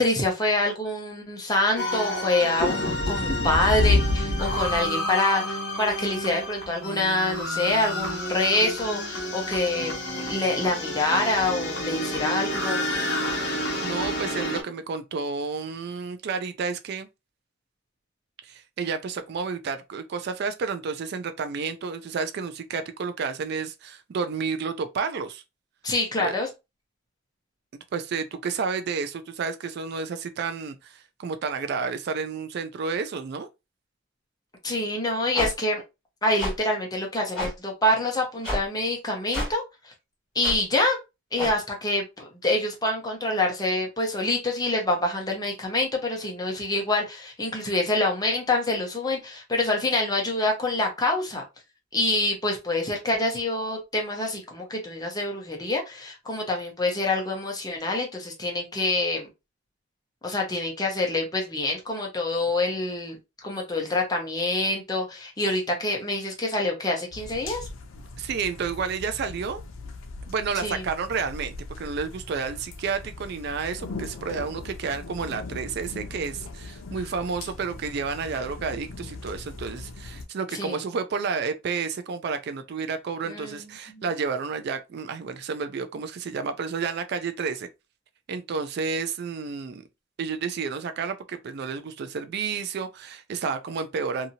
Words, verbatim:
Patricia fue a algún santo, fue a un, con un padre o con alguien para, para que le hiciera de pronto alguna, no sé, algún rezo o que le, la mirara o le hiciera algo. No, pues eh, lo que me contó mm, Clarita es que ella empezó como a evitar co- cosas feas, pero entonces en tratamiento, tú sabes que en un psiquiátrico lo que hacen es dormirlos, doparlos. Sí, claro. Pues eh, tú qué sabes de eso, tú sabes que eso no es así tan como tan agradable estar en un centro de esos, ¿no? Sí, no, y es que ahí literalmente lo que hacen es doparlos a punta de medicamento y ya, y hasta que p- ellos puedan controlarse pues solitos y les van bajando el medicamento, pero si no sigue igual, inclusive se lo aumentan, se lo suben, pero eso al final no ayuda con la causa. Y pues puede ser que haya sido temas así como que tú digas de brujería, como también puede ser algo emocional, entonces tienen que, o sea, tienen que hacerle pues bien como todo el, como todo el tratamiento. Y ahorita que me dices que salió que hace quince días. Sí, entonces igual ella salió. Bueno, la Sí. sacaron realmente porque no les gustó el psiquiátrico ni nada de eso, porque es por allá uno que quedan como en la tres ese que es muy famoso, pero que llevan allá drogadictos y todo eso. Entonces, sino que como eso Sí. fue por la E P S, como para que no tuviera cobro, entonces Mm, la llevaron allá. mm, Ay, bueno, se me olvidó cómo es que se llama, pero eso allá en la calle trece. Entonces, mm, ellos decidieron sacarla porque pues no les gustó el servicio, estaba como empeorando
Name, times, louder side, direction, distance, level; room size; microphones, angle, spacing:
voice 1, 0.0-12.8 25.8-26.5 34.6-35.8 36.2-39.9 40.3-41.0 41.3-51.4 51.9-59.3 60.2-67.7 70.6-70.8 80.5-80.8 83.3-84.0, left 2 dB, 20° left, 0.8 m, -26 dB
sound 1, 1.8-14.6, left 1 dB, 60° left, 0.9 m, -28 dB
voice 2, 13.6-17.1 18.4-25.4 26.2-26.3 27.9-33.5 68.2-69.6 70.3-87.7 88.3-89.8 90.2-94.3, right 5 dB, 55° right, 0.3 m, -31 dB
sound 2, 35.3-35.5 36.4-36.5 37.3-37.5 38.4-38.6 39.3-39.5 40.4-40.6 41.4-41.5, left 1 dB, 5° left, 1.6 m, -28 dB
sound 3, 67.1-80.3, left 3 dB, 90° left, 0.6 m, -40 dB
2.8 x 2.6 x 2.7 m
head